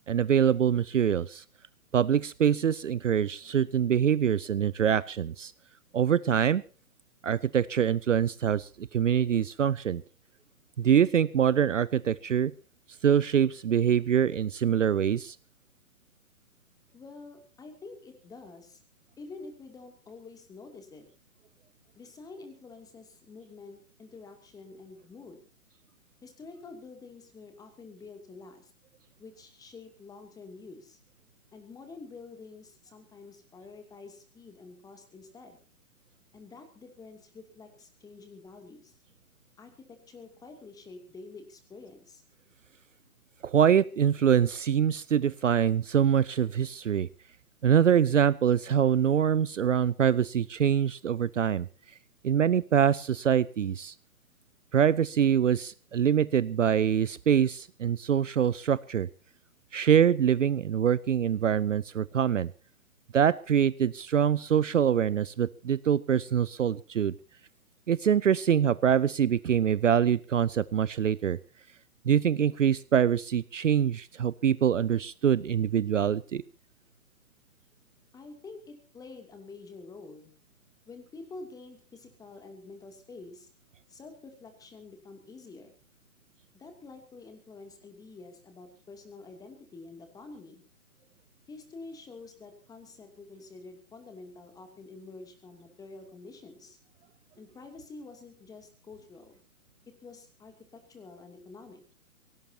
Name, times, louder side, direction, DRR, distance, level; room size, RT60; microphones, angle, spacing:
voice 1, 0.1-1.4 1.9-5.5 5.9-6.6 7.2-10.0 10.8-12.5 13.0-15.4 43.4-47.1 47.6-51.7 52.2-53.9 54.7-59.1 59.7-62.5 63.1-67.1 67.9-71.4 72.0-76.4, right 8 dB, 60° right, 20 dB, 0.6 m, -24 dB
voice 2, 16.9-18.8 19.2-21.1 22.0-25.4 26.2-28.7 29.2-31.0 31.5-35.6 36.3-39.0 39.6-42.2 78.1-80.3 80.9-83.5 83.9-85.7 86.5-90.6 91.5-96.8 97.4-99.4 99.9-101.8, left 3 dB, 10° left, 6 dB, 2.6 m, -48 dB
23.0 x 17.5 x 2.8 m, 0.35 s
figure-of-eight pair, 130°, 43 cm